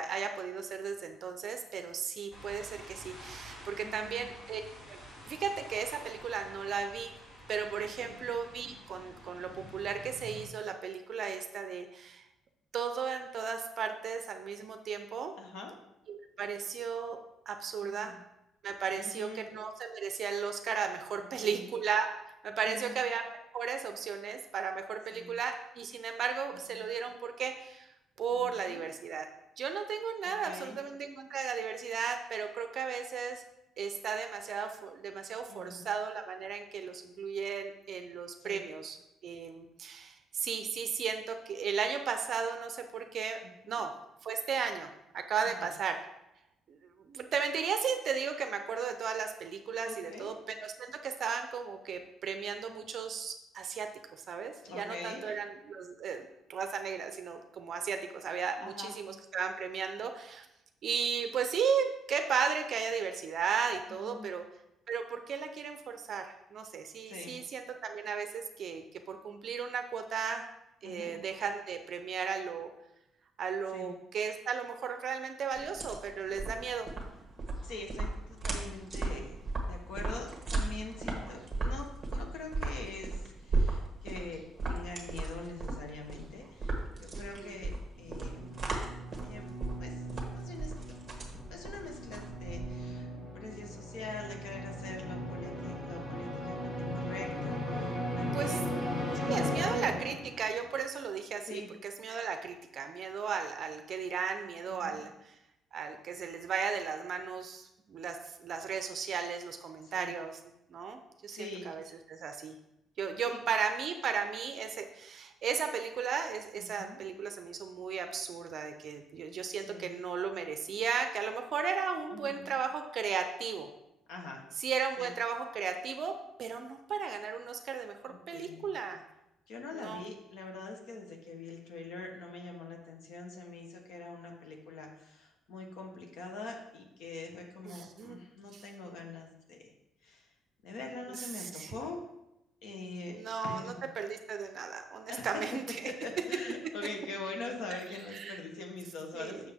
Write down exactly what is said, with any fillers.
haya podido ser desde entonces, pero sí, puede ser que sí. Porque también, eh, fíjate que esa película no la vi, pero por ejemplo vi con, con lo popular que se hizo la película esta de todo en todas partes al mismo tiempo, Ajá. y me pareció absurda. Me pareció que no se merecía el Oscar a mejor película. Me pareció que había mejores opciones para mejor película y sin embargo se lo dieron ¿por qué? Por la diversidad. Yo no tengo nada Ok. absolutamente en contra de la diversidad, pero creo que a veces está demasiado, fo- demasiado forzado la manera en que los incluyen en los premios. Eh, sí, sí siento que el año pasado, no sé por qué, no, fue este año, acaba de pasar. Te mentiría si te digo que me acuerdo de todas las películas y de Ok. todo, pero siento que estaban como que premiando muchos asiáticos, ¿sabes? Ya no tanto Ok. eran los eh, raza negra, sino como asiáticos. Había Ajá. muchísimos que estaban premiando. Y pues sí, qué padre que haya diversidad y todo, Ujú. pero, pero ¿por qué la quieren forzar? No sé, sí, sí Sí. siento también a veces que, que por cumplir una cuota eh, Ujú. dejan de premiar a lo, a Sí. lo que es a lo mejor realmente valioso, pero les da miedo. Sí, estoy totalmente de acuerdo. También siento, no, no creo que es que tengan miedo necesariamente. Yo creo que eh, eh, pues, más bien es, es una mezcla de presión social, de querer hacer lo político, políticamente correcto, Pues sí, es miedo a la crítica, yo por eso lo dije así, Sí. porque es miedo a la crítica, miedo al, al qué dirán, miedo al, Ujú. al que se les vaya de las manos las, las redes sociales, los Sí. comentarios, ¿no? Yo siento que a Sí. veces es así. Yo, yo Sí. para mí, para mí, ese, esa película, es- esa Ujú. película se me hizo muy absurda, de que yo, yo siento que Sí. no lo merecía, que a lo mejor era un buen Ujú. trabajo creativo. Ajá. Sí era un buen Sí. trabajo creativo, pero no para ganar un Oscar de mejor Ok. película. Yo no la No. vi, la verdad es que desde que vi el tráiler no me llamó la atención, se me hizo que era una película muy complicada y que fue como, "Mm, no tengo ganas de, de verla, no se me antojó. Eh, No, no te perdiste de nada, honestamente. Ok, qué bueno saber que no desperdicié mis dos horas. Sí.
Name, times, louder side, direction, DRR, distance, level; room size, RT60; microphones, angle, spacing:
voice 1, 0.0-4.6 4.9-5.0 5.3-7.1 7.5-12.2 12.7-15.3 16.1-17.2 17.5-18.1 18.6-22.1 22.4-23.2 23.5-27.9 28.2-29.3 29.6-33.4 33.8-39.0 39.2-43.4 43.7-43.9 44.2-44.9 45.1-46.0 46.7-60.5 60.8-64.4 64.9-70.5 70.8-72.7 73.4-76.9 87.1-87.6 98.3-98.6 99.2-105.3 105.7-110.4 110.7-111.8 112.1-112.5 113.0-123.7 124.6-126.1 126.4-129.0 129.8-130.0 137.6-138.2 138.5-138.6 141.4-141.7 143.1-143.6 144.0-145.9 148.1-148.4 149.1-149.5, right 6 dB, 45° right, 6 dB, 0.5 m, -35 dB
sound 1, 2.3-10.5, equal, 45° left, 2.7 m, -50 dB
voice 2, 3.8-4.3 7.8-8.2 15.4-15.8 17.8-18.2 18.9-19.5 21.2-21.7 22.6-23.0 25.1-25.4 26.7-26.9 28.3-28.9 30.2-30.8 35.5-35.9 38.4-38.6 43.4-43.8 45.4-45.7 49.8-50.3 54.6-55.4 58.6-59.0 63.9-64.3 67.0-67.4 70.8-71.2 73.7-73.9 77.6-88.7 89.2-89.5 89.8-90.0 90.3-90.7 91.5-93.1 93.3-98.9 99.2-100.1 101.4-101.7 104.7-105.1 109.8-110.1 111.3-111.8 113.2-113.4 116.6-117.0 119.6-119.9 122.1-122.5 124.1-124.4 125.0-125.1 128.1-128.7 129.5-139.7 140.0-140.3 140.6-142.1 142.6-143.9 145.1-145.5 145.8-149.5, left 3 dB, 85° left, 2 dB, 1.3 m, -44 dB
Outdoor Walking With Leaves and Wind, 75.5-93.0, right 2 dB, 20° right, 1.3 m, -36 dB
sound 2, 88.0-100.6, left 1 dB, 15° left, 1.3 m, -38 dB
7.0 x 6.2 x 3.6 m, 0.88 s
cardioid pair, 165°, 0 cm